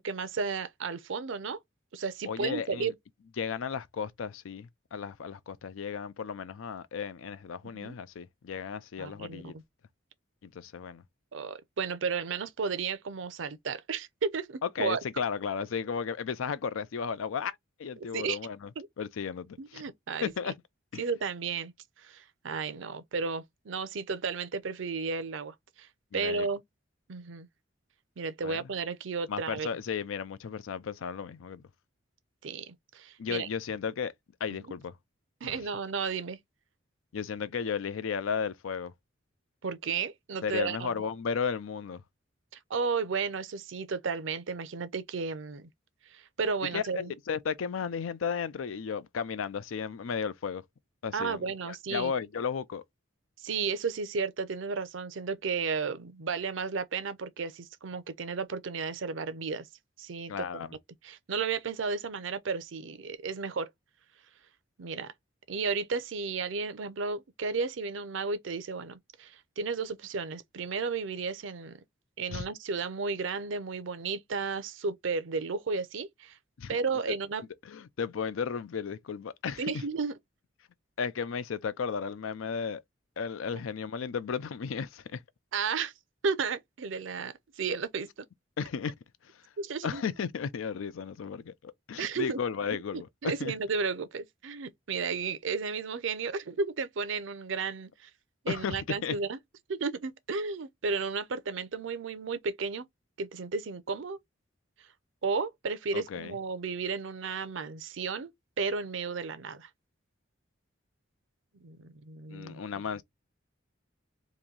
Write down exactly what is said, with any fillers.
que más eh, al fondo, ¿no? O sea, sí pueden Oye, salir. en- llegan a las costas, sí, a las, a las costas llegan, por lo menos a- en, en Estados Unidos, Ujú. es así, llegan así a las Ay, orillitas. no. Y entonces, bueno. Ay, bueno, pero al menos podría como saltar Ok, o sí, algo. claro, claro, así como que empiezas a correr así bajo el agua, ¡ah! Y el tiburón, Sí. bueno, persiguiéndote. Ay, sí. Sí, eso también. Ay, no, pero no, sí, totalmente preferiría el agua. Mira, y- Pero, ujú. Mira, te voy a bueno, poner aquí más otra vez. personas, sí, mira, muchas personas pensaron lo mismo que tú. Sí. Yo, Mira, yo siento que, ay, disculpa, no, no, dime. yo siento que yo elegiría la del fuego. ¿Por qué? No te Sería el mejor dan. bombero del mundo. Oh, bueno, eso sí, totalmente. Imagínate que, mm, pero ¿Y bueno, qué? se- Se está quemando y gente adentro y yo caminando así en medio del fuego. ah, Así, bueno, ya, ya sí, voy, yo lo busco. sí, eso sí es cierto, tienes razón. Siento que eh, vale más la pena porque así es como que tienes la oportunidad de salvar vidas. Sí, Claro. totalmente. No lo había pensado de esa manera, pero sí, es mejor. Mira, y ahorita si alguien, por ejemplo, ¿qué harías si viene un mago y te dice, bueno, tienes dos opciones. Primero vivirías en, en una ciudad muy grande, muy bonita, súper de lujo y así, pero en una... Te, te puedo interrumpir, disculpa. Sí. Es que me hiciste acordar al meme de el, el genio malinterpretó mi ese. Ah, el de la... Sí, lo he visto. Me dio risa, no sé por qué. Disculpa, disculpa. Sí, no te preocupes. Mira, ahí ese mismo genio te pone en un gran, en una gran Ok. ciudad, pero en un apartamento muy, muy, muy pequeño que te sientes incómodo. ¿O prefieres Ok. como vivir en una mansión, pero en medio de la nada? Mm, Una Mm, mansión.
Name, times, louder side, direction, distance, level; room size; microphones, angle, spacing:
voice 1, 0.0-1.6 1.9-2.9 7.6-7.9 9.0-9.6 11.3-15.0 18.1-18.4 18.8-18.9 19.6-20.5 21.0-21.7 22.0-25.9 26.1-26.6 27.1-27.5 28.2-29.7 32.4-33.5 34.5-34.6 35.4-36.4 39.6-41.0 42.7-45.7 46.1-47.1 51.1-52.1 53.4-59.7 60.0-60.5 61.0-63.7 64.8-65.1 65.5-71.8 72.2-76.4 76.7-77.4 79.6-80.1 83.5-83.6 85.5-85.9 86.2-88.1 89.6-90.0 92.0-92.4 92.9-98.1 98.4-99.4 99.7-102.9 103.2-104.2 105.2-108.3 108.6-109.7 111.6-112.6, right 5 dB, 75° right, 0.5 m, -33 dB
voice 2, 2.3-2.9 3.4-9.5 10.4-11.0 14.8-18.7 19.0-19.8 20.2-20.5 20.9-21.0 26.1-26.5 28.4-28.6 29.3-31.6 33.2-34.1 34.4-34.9 35.4-35.6 37.1-38.9 40.4-42.0 46.7-50.6 51.0-52.8 60.3-60.8 72.3-72.4 76.6-76.7 77.1-77.2 77.7-79.8 81.0-82.8 83.2-85.2 88.6-88.9 89.8-93.5 98.5-99.2 105.9-106.3 112.3-113.0, left 6 dB, 90° left, 0.4 m, -34 dB
3.0 x 2.6 x 3.8 m
head